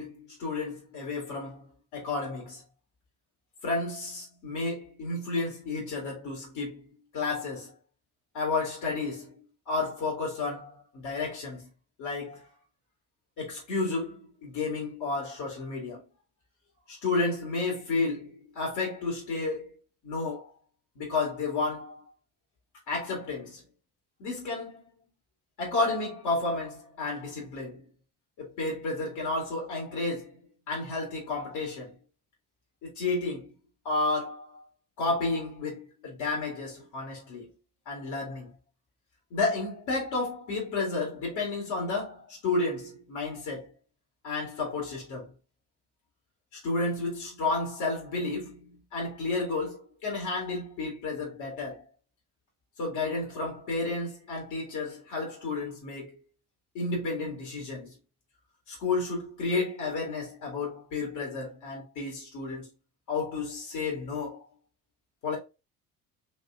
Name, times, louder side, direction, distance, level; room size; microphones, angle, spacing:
voice 1, 0.0-2.6 3.6-6.8 7.1-7.8 8.3-11.7 12.0-12.5 13.4-16.0 16.9-19.7 20.0-20.5 21.0-22.0 22.9-23.6 24.2-24.9 25.6-27.9 28.4-30.4 30.7-32.0 32.8-33.5 33.8-34.6 35.0-37.5 37.9-38.5 39.3-43.7 44.2-45.3 46.6-51.8 52.8-56.2 56.7-57.9 58.7-62.7 63.1-64.5 65.2-65.4, left 3 dB, 60° left, 2.1 m, -32 dB
4.3 x 2.9 x 3.5 m
figure-of-eight pair, 55°, 44 cm